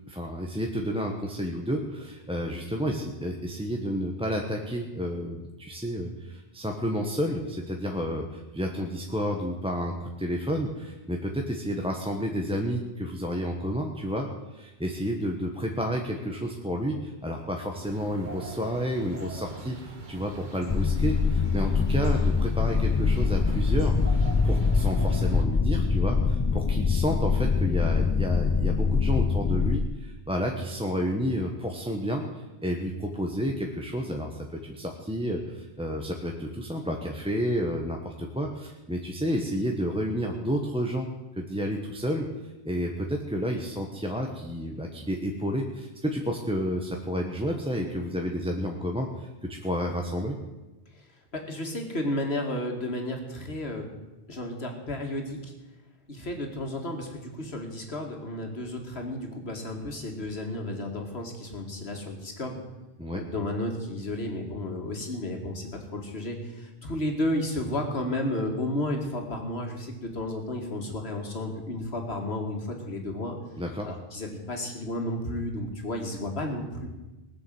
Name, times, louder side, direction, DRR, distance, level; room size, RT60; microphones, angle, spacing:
voice 1, 0.1-32.2 32.6-41.1 41.4-42.3 42.6-50.4 63.0-63.2 73.6-73.9, equal, 5° right, 1 dB, 1.2 m, -30 dB
sound 1, 17.8-25.4, right 4 dB, 45° right, 1.5 m, -42 dB
sound 2, 20.7-29.8, left 5 dB, 30° left, 0.4 m, -24 dB
voice 2, 51.3-53.9 54.3-55.5 56.1-62.6 63.1-73.4 73.8-76.9, left 1 dB, 75° left, 2 dB, 2.5 m, -32 dB
20.0 x 7.0 x 7.8 m, 1.1 s
omnidirectional pair, 1.1 m